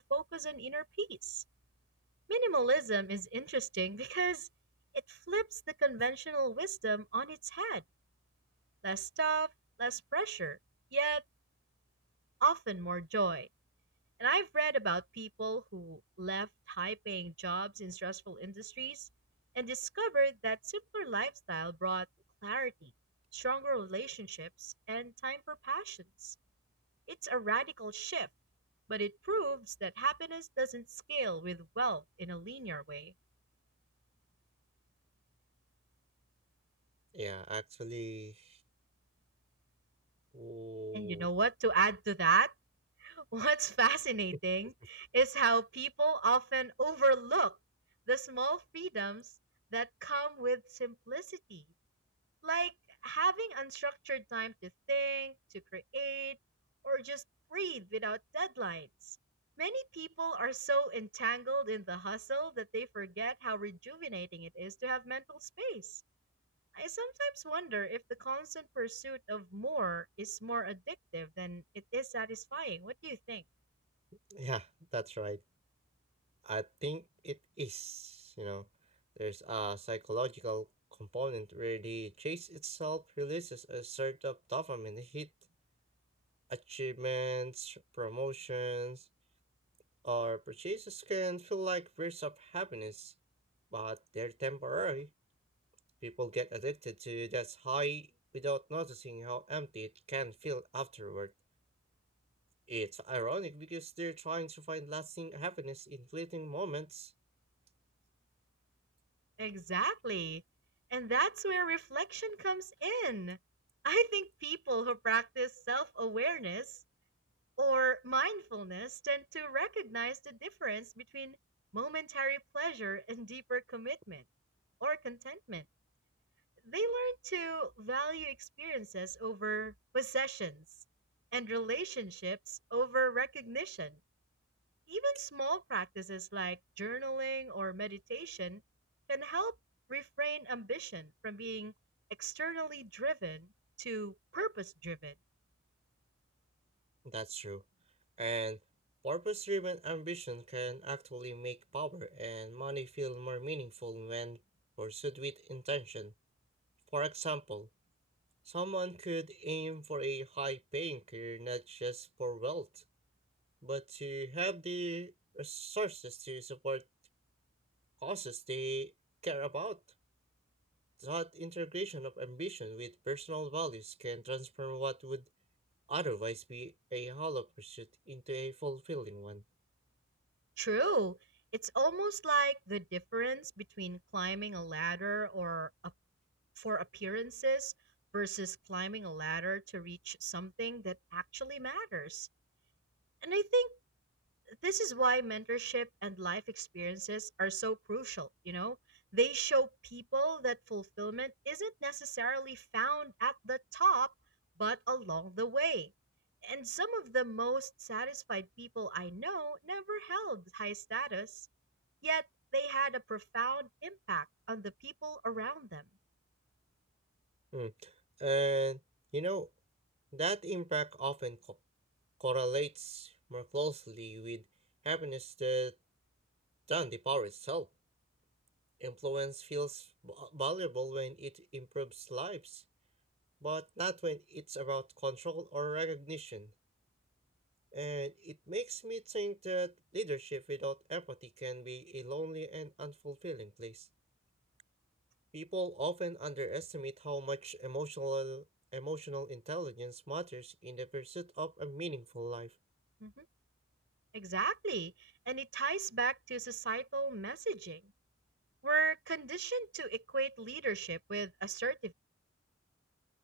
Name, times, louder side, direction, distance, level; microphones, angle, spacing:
voice 1, 0.0-1.4 2.3-4.5 5.1-7.8 8.8-9.5 9.8-10.6 10.9-11.2 12.4-13.5 14.2-19.1 19.6-22.1 22.4-22.9 23.3-26.3 27.1-28.3 28.9-33.1 40.9-42.5 43.0-47.6 48.1-49.3 49.7-51.6 52.4-52.7 53.0-56.4 56.8-57.2 57.5-58.9 59.6-65.9 66.7-71.6 71.9-73.4 109.4-110.4 110.9-113.4 113.8-116.7 117.6-121.4 121.7-124.2 124.8-125.7 126.6-130.6 131.3-134.0 134.9-138.6 139.1-139.5 139.9-141.7 142.2-143.5 143.8-145.1 180.6-181.2 181.5-185.9 186.6-187.7 188.1-192.3 193.2-193.8 194.5-198.8 199.1-204.1 204.6-205.9 206.4-211.4 212.0-212.3 212.5-215.8 253.0-253.3 254.1-254.9 255.3-257.8 258.6-261.9, right 3 dB, 65° right, 5.4 m, -34 dB
voice 2, 37.1-38.5 40.3-41.3 74.3-75.4 76.4-78.7 79.2-80.7 81.0-85.3 86.5-89.0 90.0-93.1 93.7-95.1 96.0-98.1 98.3-101.3 102.7-107.1 147.0-147.6 148.2-148.6 149.0-154.4 154.8-156.1 156.9-157.7 158.5-162.7 163.6-166.8 168.0-168.9 169.2-169.8 171.0-175.2 175.9-179.4 217.5-217.9 218.2-218.8 219.1-219.5 220.1-221.6 222.2-224.4 224.8-225.8 226.7-227.7 228.8-232.6 233.4-236.5 237.7-243.9 245.3-248.4 248.7-252.5, right 2 dB, 35° right, 5.4 m, -38 dB
head